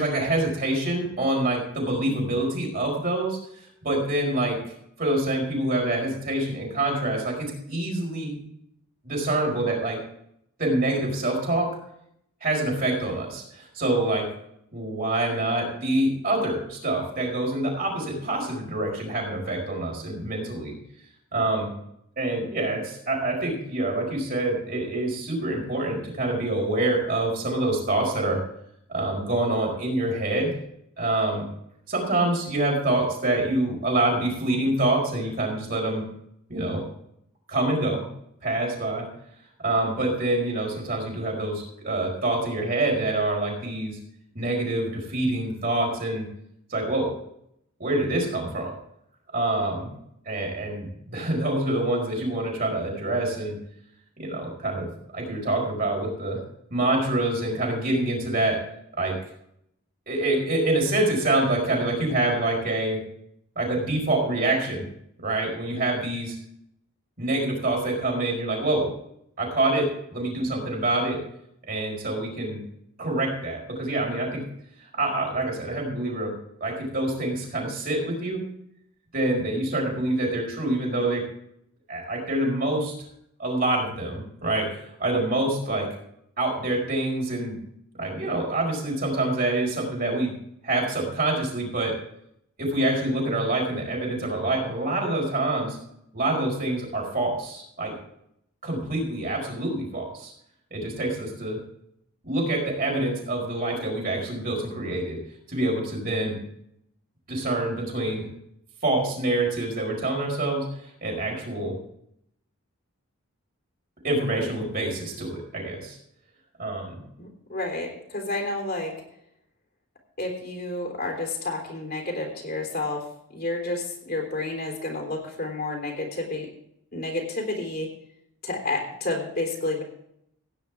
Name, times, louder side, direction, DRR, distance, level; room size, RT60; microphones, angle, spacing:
voice 1, 0.0-3.4 3.8-4.6 5.0-8.4 9.0-10.0 10.6-11.7 12.4-14.3 14.7-20.7 21.3-21.7 22.2-28.4 28.9-30.5 31.0-31.4 31.9-36.0 36.5-36.8 37.5-38.0 38.4-39.1 39.6-44.0 44.3-46.3 46.7-47.1 47.8-48.7 49.3-49.9 50.2-53.6 54.2-56.4 56.7-58.6 59.0-59.2 60.1-63.0 63.5-64.9 65.2-66.4 67.2-68.9 69.4-71.2 71.7-72.6 73.0-74.4 74.9-76.3 76.6-78.4 79.1-81.2 81.9-82.9 83.4-85.9 86.4-87.6 87.9-90.4 90.6-92.0 92.6-95.8 96.1-97.9 98.6-100.3 100.7-101.6 102.2-105.2 105.5-106.4 107.3-108.3 108.8-110.7 111.0-111.8 114.0-116.0 116.6-116.9, right 2 dB, 40° right, -1 dB, 4.9 m, -26 dB
voice 2, 117.2-118.9 120.2-123.0 123.3-126.5 126.9-127.9 128.4-129.8, left 2 dB, 45° left, 1 dB, 3.4 m, -30 dB
16.5 x 9.9 x 3.5 m, 0.73 s
head